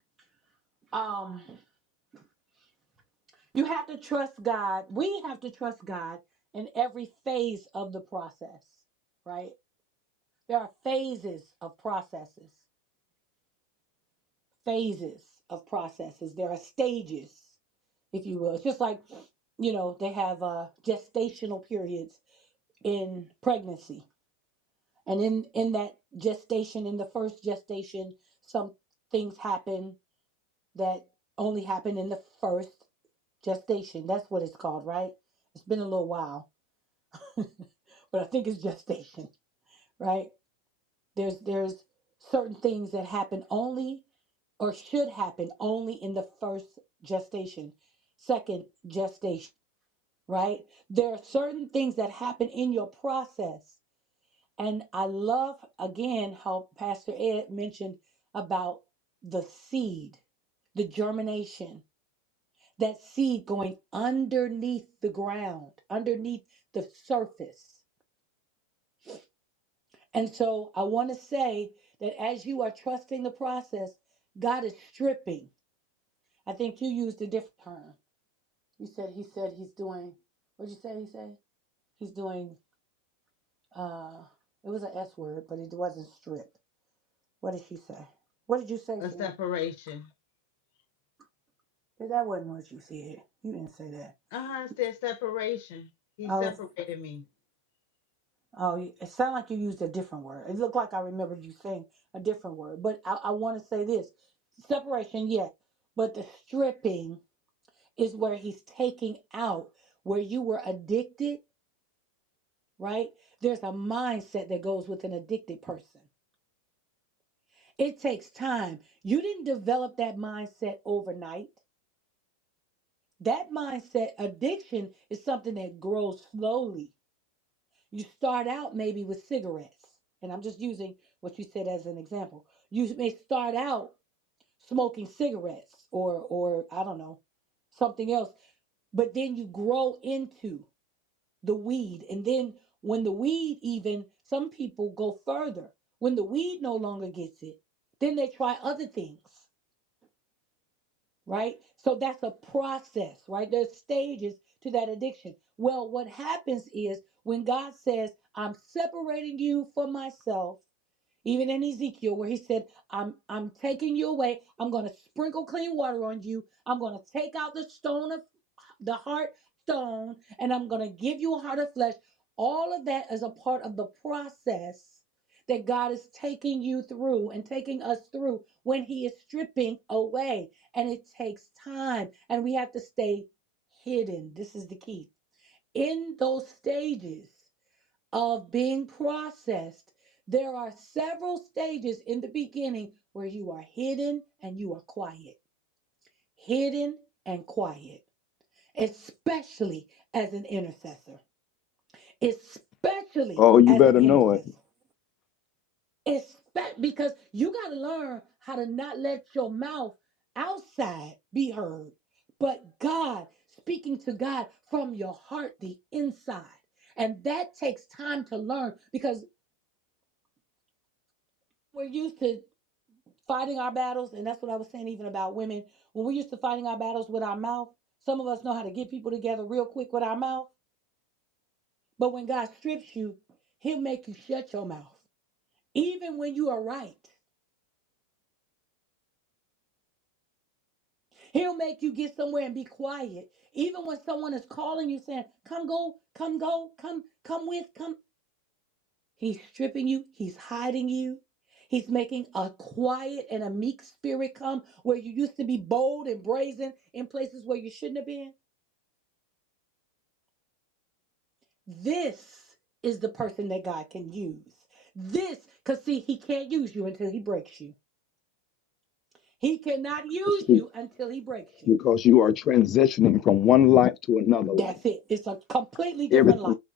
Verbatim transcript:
Um, you have to trust God. We have to trust God in every phase of the process, right? There are phases of processes. Phases of processes. There are stages, if you will. It's just like, you know, they have uh, gestational periods in pregnancy. And in, in that gestation, in the first gestation, some things happen that only happen in the first gestation. That's what it's called, right? It's been a little while. But I think it's gestation, right? There's there's certain things that happen only or should happen only in the first gestation, second gestation, right? There are certain things that happen in your process. And I love, again, how Pastor Ed mentioned about the seed, the germination, that seed going underneath the ground, underneath the surface. And so I want to say that as you are trusting the process, God is stripping. I think you used a different term. You said, he said he's doing, what did you say he said? He's doing, uh, it was an S word, but it wasn't strip. What did she say? What did you say? A separation. That wasn't what you said. You didn't say that. Uh-huh, it said separation. He oh, separated me. Oh, it sounded like you used a different word. It looked like I remembered you saying a different word. But I, I want to say this. Separation, yeah. But the stripping is where he's taking out where you were addicted, right? There's a mindset that goes with an addicted person. It takes time. You didn't develop that mindset overnight. That mindset, addiction, is something that grows slowly. You start out maybe with cigarettes, and I'm just using what you said as an example. You may start out smoking cigarettes or, or I don't know, something else, but then you grow into the weed. And then when the weed even, some people go further. When the weed no longer gets it, then they try other things, right? So that's a process, right? There's stages to that addiction. Well, what happens is when God says, I'm separating you from myself, even in Ezekiel where he said, I'm, I'm taking you away. I'm going to sprinkle clean water on you. I'm going to take out the stone of the heart stone, and I'm going to give you a heart of flesh. All of that is a part of the process that God is taking you through and taking us through when he is stripping away. And it takes time, and we have to stay hidden. This is the key. In those stages of being processed, there are several stages in the beginning where you are hidden and you are quiet. Hidden and quiet, especially as an intercessor. Especially Oh, you as better an know it. Expect, because you got to learn how to not let your mouth outside be heard, but God, speaking to God from your heart, the inside. And that takes time to learn, because we're used to fighting our battles. And that's what I was saying even about women. When we're used to fighting our battles with our mouth, some of us know how to get people together real quick with our mouth. But when God strips you, he'll make you shut your mouth. Even when you are right. He'll make you get somewhere and be quiet. Even when someone is calling you saying, come go, come go, come, come with, come. He's stripping you. He's hiding you. He's making a quiet and a meek spirit come where you used to be bold and brazen in places where you shouldn't have been. This is the person that God can use. This, because see, he can't use you until he breaks you. He cannot use you until he breaks you. Because you are transitioning from one life to another life. That's it. It's a completely different Everything, life.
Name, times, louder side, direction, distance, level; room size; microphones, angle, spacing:
voice 1, 0.9-1.6 3.5-6.2 6.5-8.6 9.3-9.5 10.5-12.3 14.7-15.2 15.5-17.3 18.1-19.3 19.6-22.1 22.8-24.0 25.1-28.1 28.5-28.7 29.1-29.9 30.8-31.0 31.4-32.7 33.4-35.1 35.7-36.4 37.1-37.5 37.9-39.3 39.7-40.3 41.2-41.8 42.2-44.0 44.6-46.7 47.0-47.7 48.2-49.5 50.3-53.6 54.6-58.0 58.3-58.8 59.2-60.1 60.7-61.8 62.8-66.4 66.7-67.5 69.0-69.2 70.1-71.7 72.0-73.9 74.4-75.5 76.5-77.9 78.8-80.1 80.6-81.4 82.0-82.5 83.7-84.3 84.6-86.4 87.4-88.1 88.5-89.3 92.0-94.1 96.2-96.5 98.6-101.8 102.1-104.1 104.6-105.5 106.0-107.2 108.0-109.7 110.1-111.4 112.8-113.1 113.4-115.8 117.6-118.8 119.0-121.5 123.2-126.9 127.9-129.7 130.2-130.9 131.2-132.4 132.7-133.9 134.7-135.6 135.9-137.2 137.7-138.5 138.9-140.6 141.4-142.6 142.8-145.7 146.0-147.5 148.0-149.2 151.3-154.3 154.6-155.3 155.6-157.0 157.3-160.6 161.2-168.2 168.6-169.3 169.7-172.0 172.4-174.8 175.5-178.4 178.7-180.5 180.7-183.3 183.8-185.1 185.4-187.3 188.1-189.8 190.3-195.3 196.4-197.0 197.3-198.0 198.7-201.2 201.9-203.4 203.7-204.4 206.1-209.9 210.4-211.9 212.4-213.3 213.7-216.6 216.8-219.3 221.7-222.4 223.3-225.7 225.9-227.7 228.1-230.4 232.0-233.1 233.6-234.9 235.7-236.9 241.2-243.2 243.5-248.0 249.2-251.2 251.5-258.3 261.7-262.5 262.8-264.4 264.7-267.7 269.4-271.4 274.5-276.5, right 5 dB, 20° right, 0.7 m, -31 dB
voice 2, 89.0-90.1 94.3-95.9 96.2-97.2, left 10 dB, 55° left, 0.9 m, -34 dB
voice 3, 203.4-204.4 270.5-270.6 271.7-274.6 276.1-276.5, left 11 dB, 35° left, 0.4 m, -19 dB
3.7 x 3.3 x 2.4 m
hypercardioid pair, 95°, 0 cm